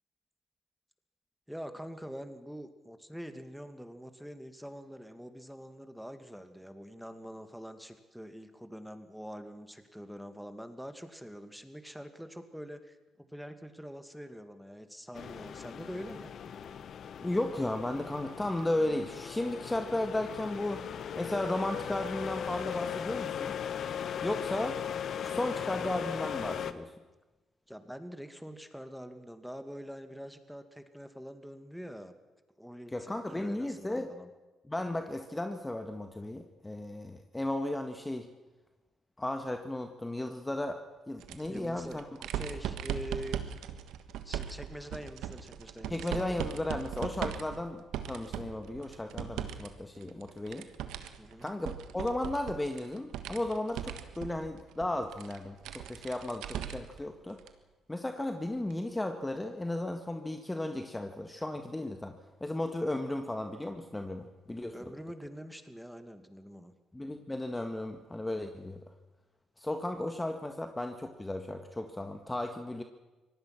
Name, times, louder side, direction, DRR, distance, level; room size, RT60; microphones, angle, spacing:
voice 1, 1.5-16.3 25.3-25.5 27.7-32.1 32.6-34.3 41.5-42.0 42.3-43.4 44.2-46.2 51.2-51.5 64.7-66.7, equal, ahead, 8 dB, 2.3 m, -45 dB
sound 1, 15.1-26.7, left 8 dB, 60° left, 1.1 m, -38 dB
voice 2, 17.2-20.8 21.1-23.6 24.2-24.8 25.2-26.9 32.9-34.1 34.7-38.3 39.2-40.8 41.1-42.0 45.9-50.7 51.4-57.4 57.9-64.7 66.9-68.8 69.6-72.8, left 1 dB, 15° left, 6 dB, 1.7 m, -35 dB
Rattling Locked Door, 41.2-49.7 50.0-57.0 57.4-57.5 58.7-58.8, right 10 dB, 80° right, 1.4 m, -39 dB
24.5 x 18.0 x 6.1 m, 1.1 s
supercardioid pair, 65°, 0 cm